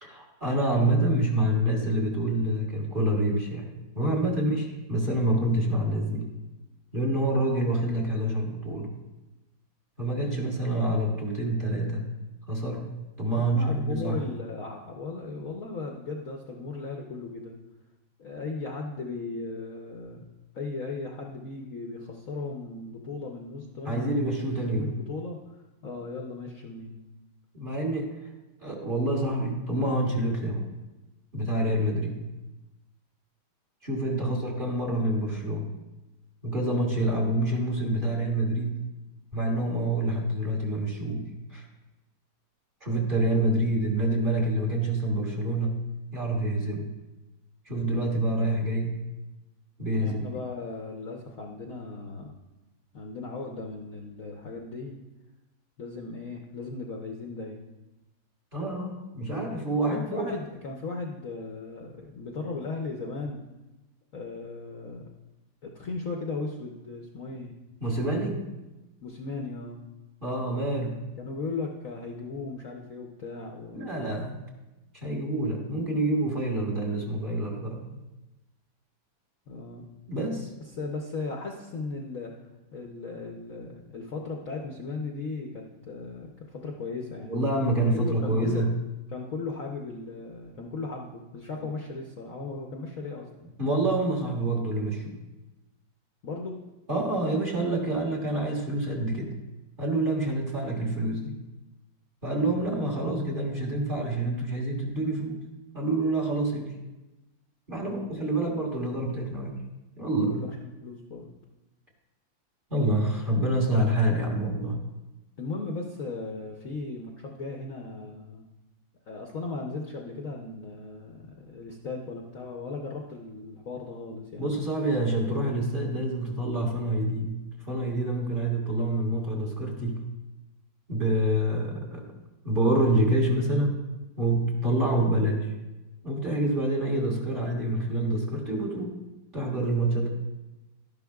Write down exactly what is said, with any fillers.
انا عامه مش مع الناس اللي بتقول كان كولر يمشي يعني. هو عامه مشي، بس انا ما كنتش مع الناس دي، لان هو الراجل واخد لك حداشر بطوله، فما جاتش مثلا على بطولتين ثلاثه خسر. طب ما هو مش مع الجمهور صح. ال... والله والله بقى بجد يا اسطى، جمهور الاهلي كله كده. اي حد بي اي اي حد بيجي بيخسرهم بطوله من وسط مثلا عايزين يمشوه تاني خمسمية يوم. بطوله، اه يلا مشي ارميه. مع ان أه، والله يا صاحبي، طب ما هو انشيلوتي اهو بتاع ريال مدريد، شوف انت خسر كام مره من برشلونه، وكذا ماتش يلعبه، مش الموسم بتاع ريال مدريد، مع انهم هو لحد دلوقتي ما مشوش. شوف انت ريال مدريد النادي الملكي اللي ما كانش اصلا برشلونه يعرف يهزمه، شوف دلوقتي بقى رايح جاي بيهزم احنا بقى مين. للاسف عندنا عندنا عقده من الحاجات دي. لازم ايه لازم نبقى بايظين دايما. اه مش عارف هو كان في واحد عندكم. كان في واحد آه، بيدرب الاهلي زمان، آه، تخين شويه كده واسود، اسمه ايه؟ موسيماني. موسيماني، اه. اه ماله. كانوا بيقول لك هيجيبوه مش عارف ايه وبتاع و... لا لا، مش هيجيبوه، لا ممكن يجيبوا فايلر ده اللي اسمه فايلر ده آه. بس. بس بس حاسس ان ال... ال... ال- الفتره بتاعت موسيماني دي كانت كانت فتره كويسه يعني. والله يا عم كان كله فترة كان كله كويسة. كان كله حابب ال... كان كله حابه، بس مش عارف هو ماشي ليه الصراحه. هو هو كان ماشي ليه اصلا؟ والله هم صاحبي برضه اللي مشوا. برضه. اه يا باشا، قال لك قال لك انا عايز فلوس قد كده، قال له لا مش هندفع لك الفلوس دي، فقال لهم لا ما خلاص كده مش هتنفع علشان انتوا مش عايزين تدوني فلوس. قالوا له لا خلاص امشي. ما احنا برضه خلي بالك برضه الاداره بتاعتنا وحشه. كله يلا. عشان الفلوس برضه. الله ربنا يصلح الحال يا عم والله. المهم بس آه، في ماتشات جايه هنا. آه، اصلا انا ما نزلتش قبل كده عن آه، الاستاد ولا بتاع، ولا جربت الحوار ده خالص يعني. بص يا صاحبي، عشان تروح الاستاد لازم تطلع فان اي دي. الفان اي دي ده ممكن عادي تطلعه من موقع تذكرتي ب بأورنج كاش مثلا، وبتطلعه ببلاش، وبتحجز بعدين أي تذكرة عادي من خلال تذكرتي، وبتروح تحضر الماتشات.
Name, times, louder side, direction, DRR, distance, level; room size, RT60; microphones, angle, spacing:
voice 1, 0.0-6.3 6.9-8.9 10.0-12.0 12.5-12.9 13.2-14.2 23.8-24.9 27.5-28.1 28.6-30.7 31.3-32.2 33.8-35.7 36.4-38.8 39.3-41.6 42.8-45.8 46.1-46.9 47.6-49.0 49.8-50.2 58.5-60.3 67.8-68.5 70.2-71.0 73.7-74.4 75.0-78.0 80.1-80.5 87.3-88.7 93.6-95.2 96.9-99.4 99.8-101.3 102.2-105.4 105.7-106.7 107.7-109.5 110.0-110.4 112.7-114.8 124.4-130.0 130.9-132.1 132.4-133.8 134.2-135.5 136.0-138.9 139.3-140.1, right 1 dB, 25° right, -2 dB, 1.6 m, -27 dB
voice 2, 13.3-17.6 18.2-20.2 20.5-24.5 24.7-27.0 34.2-34.5 50.0-52.3 52.9-55.0 55.8-57.7 59.9-63.4 64.1-65.1 65.6-67.6 69.0-69.8 71.2-74.1 79.5-79.9 80.7-82.3 82.7-87.4 87.9-88.7 89.1-93.5 96.2-96.6 107.8-108.4 110.3-111.3 115.4-118.5 119.1-124.5, left 3 dB, 60° left, 1 dB, 0.9 m, -37 dB
12.5 x 11.0 x 2.3 m, 1.0 s
omnidirectional pair, 2.1 m